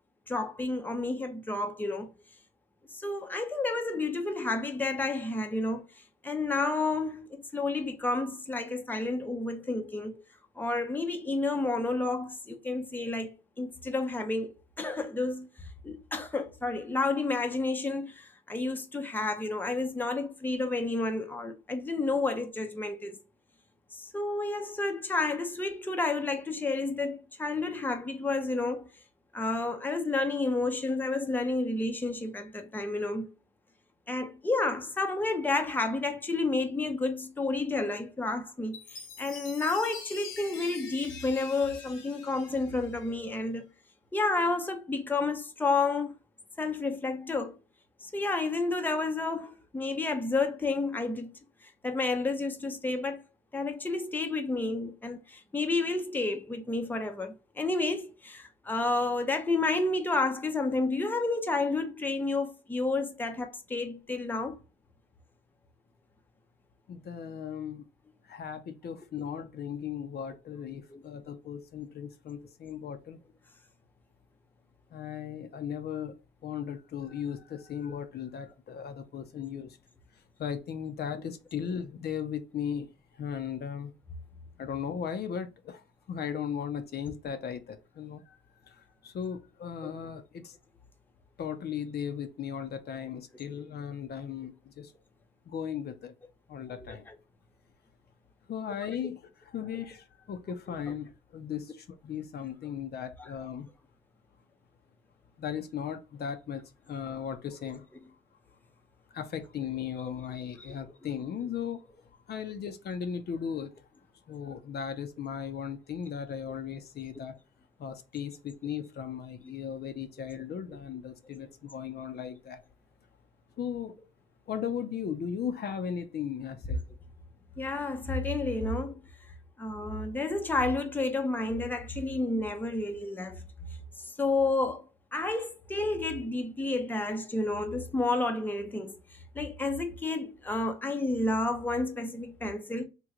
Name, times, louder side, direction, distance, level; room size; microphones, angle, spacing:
voice 1, 0.3-2.1 2.9-10.2 10.6-23.2 23.9-28.9 29.3-33.3 34.1-43.7 44.1-46.1 46.6-47.6 48.0-51.3 51.6-53.2 53.5-64.6 70.9-71.0 96.7-97.2 103.2-103.3 127.6-129.0 129.6-133.4 134.0-134.8 135.1-142.9, left 3 dB, 10° left, 0.6 m, -31 dB
Chime, 38.7-43.3, left 5 dB, 75° left, 0.9 m, -45 dB
voice 2, 66.9-67.9 68.2-73.2 74.9-79.8 80.4-83.9 84.6-88.4 88.6-90.6 91.4-94.9 95.5-96.1 96.5-97.1 98.5-103.7 105.4-107.9 109.1-111.8 112.3-113.7 114.3-117.4 117.8-122.6 123.6-123.9 124.5-126.8, left 8 dB, 55° left, 0.6 m, -37 dB
3.0 x 2.2 x 3.6 m
cardioid pair, 90°, 20 cm